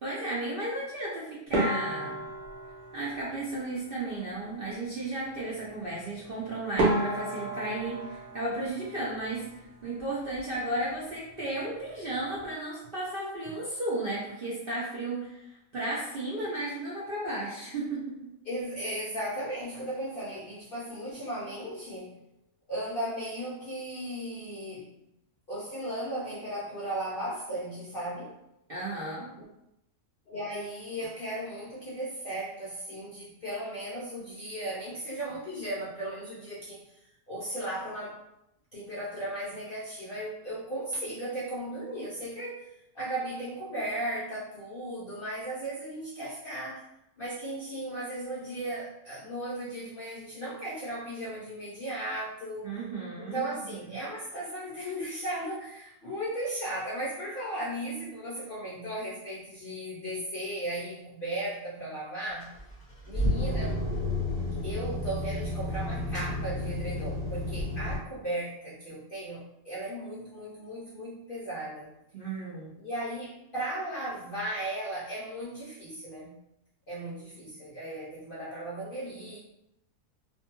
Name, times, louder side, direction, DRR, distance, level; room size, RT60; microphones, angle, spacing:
voice 1, 0.0-2.2 2.9-9.5 9.8-15.4 15.7-18.3 28.7-29.3 52.6-54.0 72.1-72.7, right 2 dB, 60° right, -7 dB, 0.6 m, -34 dB
sound 1, 1.5-4.0 6.2-6.3 6.8-9.5 9.8-10.6 10.9-11.1 11.4-11.5 12.1-12.4, right 1 dB, 80° right, 1.2 m, -32 dB
voice 2, 18.4-22.2 22.7-24.9 25.5-28.4 29.4-29.5 30.3-37.0 37.3-38.2 38.7-46.8 47.2-52.7 53.2-62.5 63.1-63.8 64.6-71.9 72.8-76.3 76.9-79.4, right 1 dB, 60° left, -8 dB, 0.5 m, -36 dB
sound 2, 62.4-68.0, left 1 dB, 35° left, 1.0 m, -31 dB
2.5 x 2.2 x 2.9 m, 0.86 s
omnidirectional pair, 1.5 m